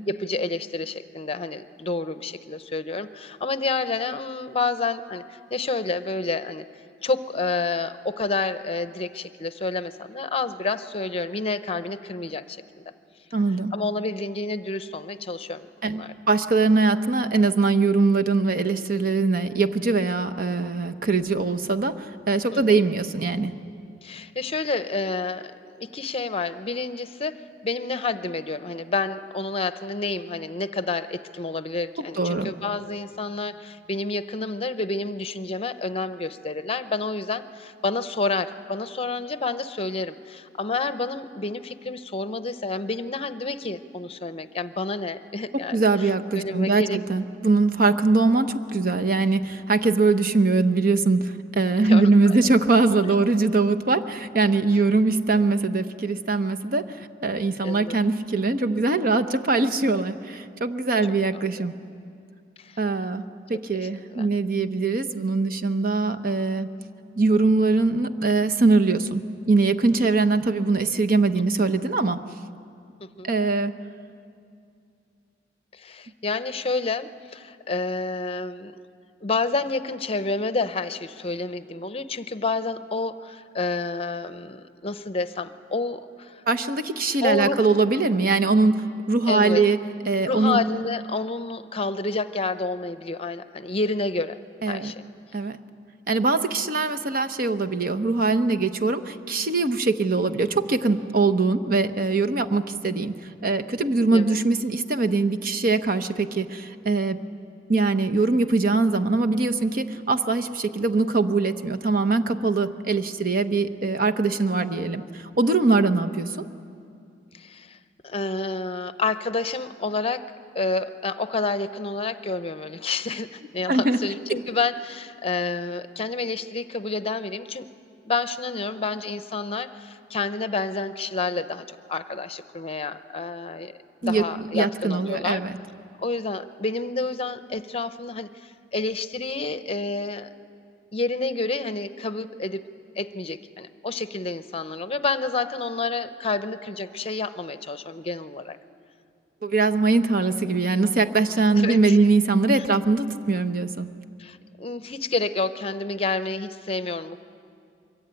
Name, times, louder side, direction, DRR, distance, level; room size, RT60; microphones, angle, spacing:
voice 1, 0.1-6.6 7.0-12.8 13.7-16.1 22.5-22.6 24.0-46.1 46.3-47.0 51.8-52.4 53.0-53.1 57.6-57.9 62.6-62.8 63.8-64.3 73.0-73.3 75.7-78.7 79.2-86.4 87.2-87.7 89.3-89.6 90.2-94.4 94.7-95.0 104.1-104.3 117.3-117.8 118.0-120.2 120.5-127.7 128.1-133.7 134.0-135.4 136.0-140.3 140.9-142.6 143.0-148.6 151.6-152.0 152.6-152.7 154.2-157.2, left 3 dB, 35° left, 12 dB, 0.7 m, -29 dB
voice 2, 13.3-13.7 15.8-23.5 32.2-32.5 45.7-61.7 62.8-63.2 63.5-66.7 67.2-69.2 69.5-72.2 73.2-73.7 86.5-89.8 90.1-90.6 94.6-94.9 95.3-95.6 96.1-107.2 107.7-116.4 123.7-124.0 134.0-134.2 134.5-135.5 149.4-153.9, right 3 dB, 50° right, 10 dB, 0.9 m, -22 dB
24.0 x 22.5 x 9.0 m, 2.4 s
head